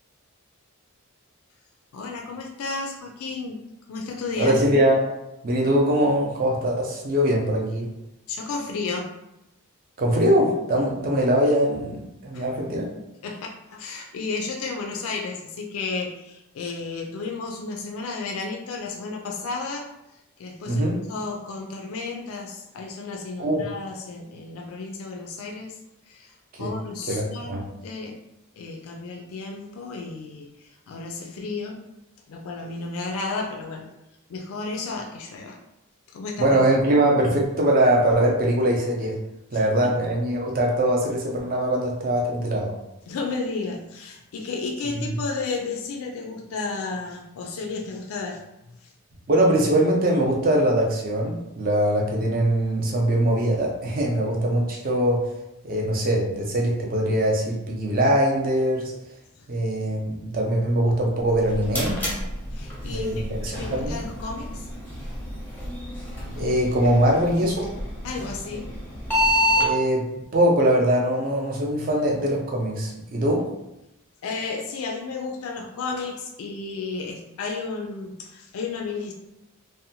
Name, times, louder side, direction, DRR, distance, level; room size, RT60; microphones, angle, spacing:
voice 1, 1.9-3.6 3.9-4.6 8.3-9.1 12.3-12.5 13.2-19.9 20.4-25.8 26.1-28.2 28.5-31.8 32.3-33.9 34.3-35.6 36.1-36.6 39.5-39.9 43.1-48.4 48.8-48.9 59.4-59.5 62.5-64.7 68.0-68.7 74.2-79.1, left 4 dB, 75° left, 1 dB, 0.3 m, -33 dB
voice 2, 4.4-5.1 5.4-7.9 10.0-12.9 20.7-21.0 23.4-23.6 26.6-26.7 27.1-27.6 36.4-39.2 39.5-42.7 49.3-55.2 55.6-58.9 59.5-62.1 62.9-63.9 66.3-67.7 69.5-70.1 70.3-73.5, right 1 dB, 40° right, -1 dB, 0.5 m, -22 dB
sound 1, 61.2-69.7, equal, 10° left, 0.5 m, -29 dB
2.7 x 2.1 x 2.7 m, 0.90 s
head